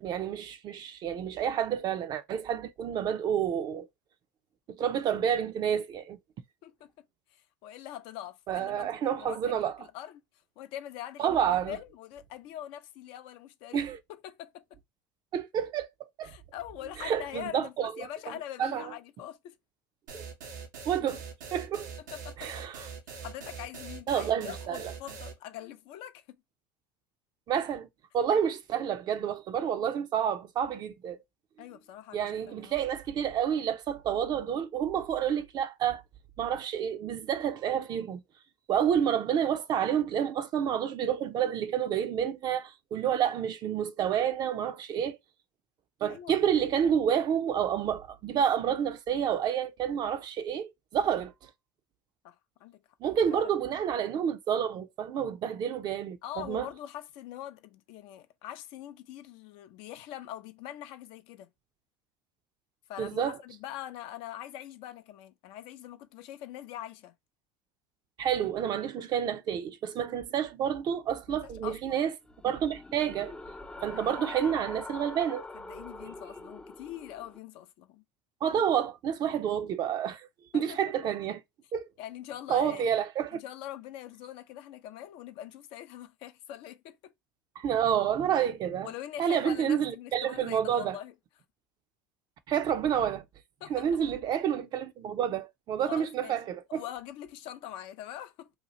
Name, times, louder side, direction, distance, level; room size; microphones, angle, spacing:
voice 1, 0.0-3.9 4.7-6.2 8.5-9.8 11.2-11.8 13.7-14.0 15.3-15.9 16.2-16.3 17.0-17.9 18.6-18.9 20.1-20.2 20.9-21.2 21.5-21.9 22.4-22.8 24.1-24.8 27.5-27.9 28.1-31.2 32.1-36.0 36.4-38.2 38.7-45.2 46.0-51.5 53.0-56.7 63.0-63.4 68.2-72.1 72.4-73.4 73.8-75.4 78.4-80.3 80.5-81.4 81.7-81.9 82.5-83.4 87.6-88.9 89.2-91.0 92.5-93.2 93.7-96.8, right 9 dB, 45° right, 0.5 m, -29 dB
voice 2, 7.3-10.2 10.6-13.8 14.2-14.8 16.2-19.6 22.1-22.9 23.2-26.4 31.6-32.8 46.1-46.4 52.2-52.8 53.1-53.5 56.2-61.5 62.9-67.1 71.3-72.0 74.0-74.2 75.5-78.0 80.5-80.8 82.0-82.9 83.3-87.1 88.8-91.1 93.6-93.9 95.8-96.4 96.7-98.5, left 12 dB, 60° left, 0.5 m, -43 dB
sound 1, 20.1-25.3, right 5 dB, 85° right, 0.9 m, -42 dB
sound 2, 72.3-77.4, left 3 dB, 10° left, 0.4 m, -44 dB
2.8 x 2.4 x 2.9 m
hypercardioid pair, 85°, 10 cm